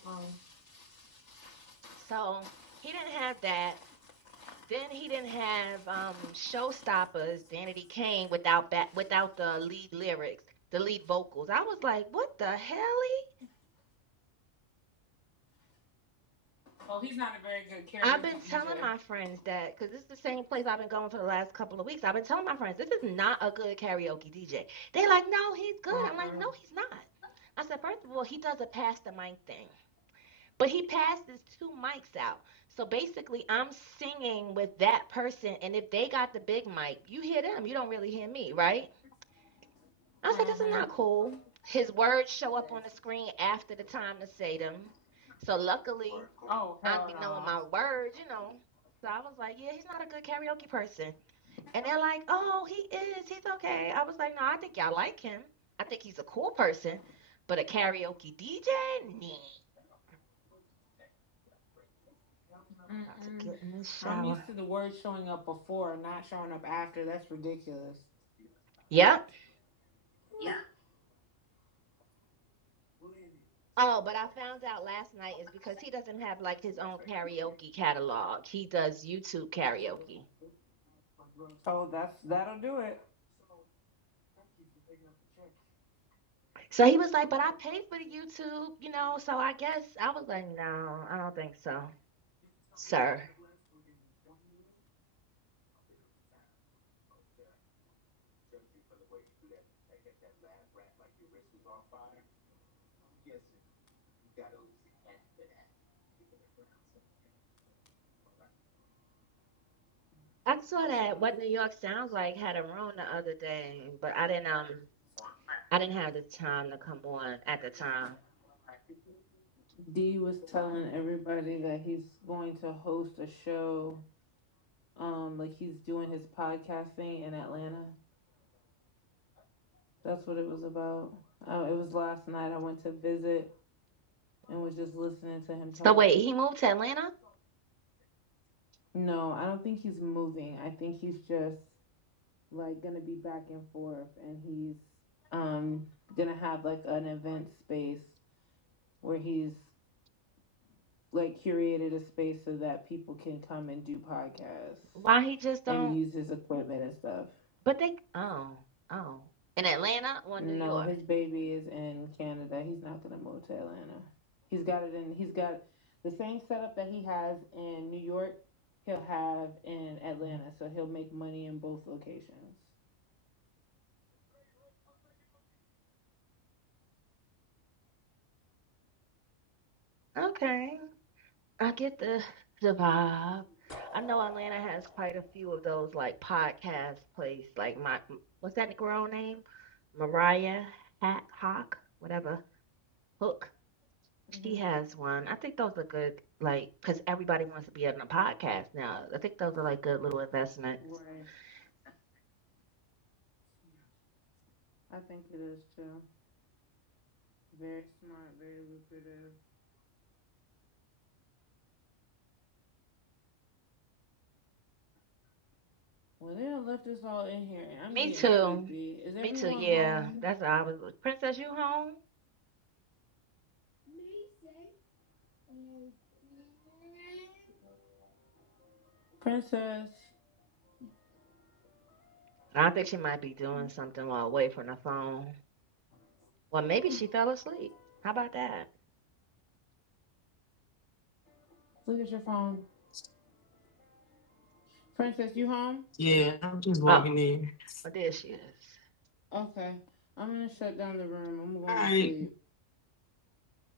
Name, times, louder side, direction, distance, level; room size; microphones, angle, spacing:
voice 1, 0.0-6.9 7.7-7.8 8.1-8.2 16.7-18.9 25.9-26.5 39.6-39.7 40.3-40.9 41.2-41.4 42.6-42.8 45.3-45.4 46.1-47.6 51.5-51.8 60.5-60.6 61.0-61.1 61.8-61.9 62.5-68.0 68.4-68.5 70.3-70.7 73.0-73.4 75.3-75.4 75.7-75.8 76.7-77.9 80.0-80.1 80.4-80.5 81.2-83.0 83.5-83.6 84.9-85.1 85.4-85.5 92.7-92.8 93.7-93.8 94.3-94.6 96.3-96.4 97.4-97.5 98.5-98.6 99.1-99.2 99.5-99.6 100.2-101.1 101.3-102.2 103.3-103.4 104.4-104.7 105.0-105.6 108.4-108.5 110.1-110.3 115.2-115.7 117.8-118.2 118.6-119.2 119.8-124.0 125.0-128.0 130.0-133.5 134.5-136.0 138.9-141.5 142.5-144.8 145.3-148.1 149.0-149.7 151.1-155.0 155.7-157.4 160.4-164.1 164.5-165.6 166.0-168.3 168.9-172.5 174.3-174.7 185.5-185.6 194.3-194.7 200.8-201.3 204.9-206.1 207.5-209.3 216.2-220.2 223.9-224.7 225.5-225.9 226.3-230.1 230.8-232.6 233.5-233.7 236.8-237.0 237.8-238.1 241.3-241.5 241.9-243.0 243.5-244.0 244.4-245.9 249.3-249.8 250.2-252.3, left 4 dB, 60° left, 1.9 m, -38 dB
voice 2, 2.1-2.5 2.8-3.7 4.7-10.3 10.7-13.2 18.0-27.0 27.6-29.7 30.6-32.4 32.8-38.9 40.2-44.9 45.4-46.3 46.8-48.6 49.0-51.1 51.7-55.5 56.0-57.0 57.5-59.6 63.4-64.4 68.9-69.4 73.8-80.2 86.5-91.9 92.8-93.3 110.5-114.8 115.7-118.2 135.8-137.1 154.9-155.9 157.7-158.6 158.9-159.2 159.6-160.9 180.1-180.9 181.6-183.4 183.7-189.7 189.9-191.6 192.0-192.4 193.2-193.5 194.4-196.1 196.4-200.8 201.3-201.6 217.9-218.7 219.2-222.0 232.5-235.4 236.5-237.7 238.0-238.6 246.9-247.1 247.8-248.8, right 6 dB, 85° right, 1.5 m, -32 dB
sound 1, 183.7-186.5, left 4 dB, 45° left, 3.7 m, -49 dB
voice 3, 246.0-247.7 251.7-252.1, left 2 dB, 25° left, 0.3 m, -27 dB
10.5 x 9.6 x 6.0 m
omnidirectional pair, 1.3 m